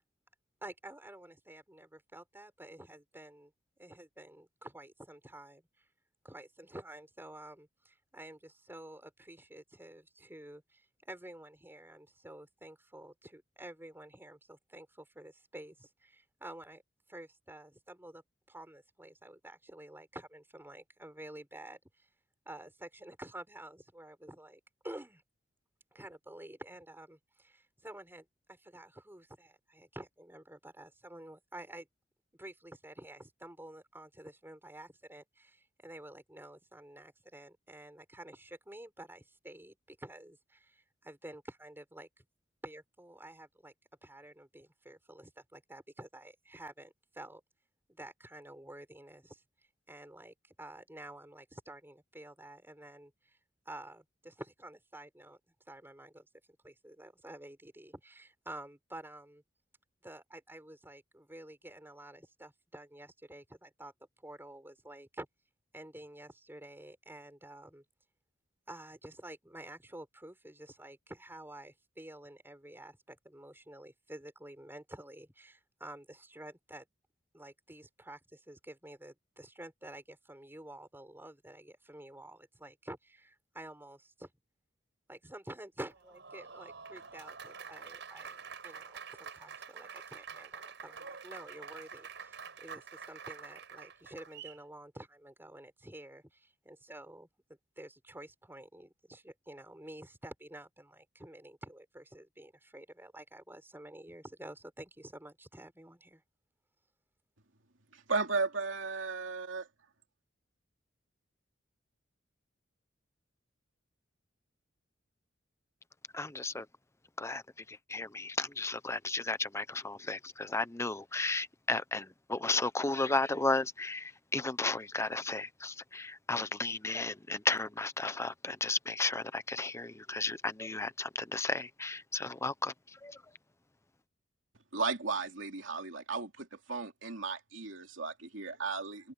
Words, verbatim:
like I, I don't want to say I've never felt that, but it has been it has been quite some time, quite some time. So um, I am just so appreciative to everyone here. I'm so thankful to everyone here. I'm so thankful for this space. Uh, when I first uh, stumbled upon this place, I was actually like coming from like a really bad uh, section of Clubhouse where I was like kind of bullied, and um, someone had, I forgot who said, I can't remember, but uh, someone was, I, I briefly said, hey, I stumbled onto this room by accident, and they were like, no, it's not an accident, and that kind of shook me, but I stayed because I've been kind of like fearful. I have like a pattern of being fearful of stuff like that because I haven't felt that kind of worthiness. And like uh, now I'm like starting to feel that. And then uh, just like on a side note, I'm sorry, my mind goes different places. I also have A D D. Um, but um, the I, I was like really getting a lot of stuff done yesterday because I thought the portal was like ending yesterday. And um, uh, just like my actual proof is just like how I feel in every aspect, emotionally, physically, mentally, um, the strength that like these practices give me, the the strength that I get from you all, the love that I get from you all. It's like I almost like sometimes I like get like freaked out. Like I, I you know sometimes feel like I can't handle it. But I'm like, no, you're worthy. This is something that like you should have been doing a long time ago, and it's here. And so uh, there's a choice point. You, should- you know, me stepping up and like committing to it versus being afraid of it, like I was so many years ago. So thank you so much to everyone here. Burr, burr, burr. I'm just so glad that you can hear me. I'm just so glad that you got your microphone fixed because I knew, uh, and what was so cool about it was, even before you got it fixed, I would lean in and turn my stuff up and just make sure that I could hear you because I knew you had something to say. So welcome. Likewise, Lady Holly, like I would put the phone in my ear so I could hear Ali.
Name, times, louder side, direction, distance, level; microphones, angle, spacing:
voice 1, 0.6-3.5 3.8-5.9 6.2-16.8 17.1-22.1 22.4-25.2 25.9-31.9 32.4-42.3 42.6-43.7 44.0-47.4 47.9-49.4 49.9-53.4 53.6-55.4 55.7-56.3 56.6-59.4 60.0-63.9 64.2-65.3 65.7-67.8 68.7-76.9 77.3-84.3 85.1-97.3 97.8-106.2, right 1 dB, 10° right, 6.8 m, -50 dB
Applause, 85.9-94.6, right 6 dB, 65° right, 7.6 m, -47 dB
voice 2, 107.9-109.7 134.7-139.1, right 4 dB, 80° right, 2.8 m, -35 dB
voice 3, 116.1-116.6 117.2-133.2, left 3 dB, 15° left, 0.7 m, -34 dB
head